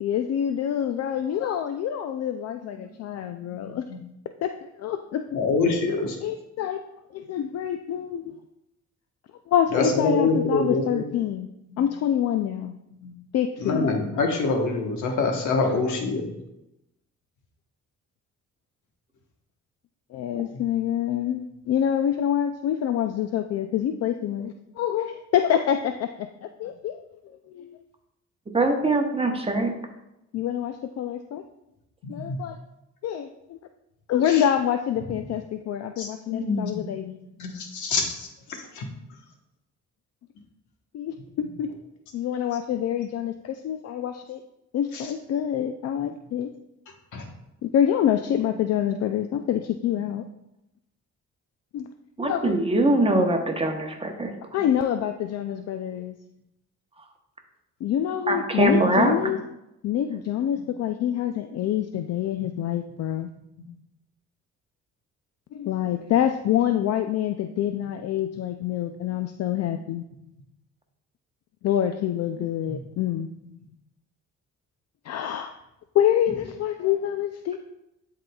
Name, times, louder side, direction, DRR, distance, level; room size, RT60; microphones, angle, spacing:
voice 1, 0.0-3.8 4.4-5.4 6.2-6.8 7.1-8.4 9.5-11.5 11.8-12.7 13.3-13.8 20.1-27.0 27.5-27.8 30.3-31.4 32.1-32.6 33.0-33.6 34.1-37.2 40.9-41.7 42.1-44.4 44.7-46.5 47.6-50.2 51.7-51.9 52.2-52.6 54.5-56.2 57.8-59.4 59.8-63.3 65.5-70.0 71.6-73.3 75.0-75.5 75.9-77.6, left 10 dB, 55° left, 7 dB, 0.4 m, -26 dB
voice 2, 3.6-4.0 5.3-6.2 9.7-11.0 13.0-13.1 13.6-16.3 32.2-32.4 34.3-34.4 36.0-36.8 37.4-38.3 38.8-38.9 47.1-47.2 72.7-72.8, left 3 dB, 75° left, 3 dB, 1.2 m, -25 dB
voice 3, 28.5-29.7 52.2-54.3 58.3-59.1, right 2 dB, 20° right, 4 dB, 0.9 m, -22 dB
11.0 x 3.8 x 2.3 m, 0.88 s
cardioid pair, 90°, 30 cm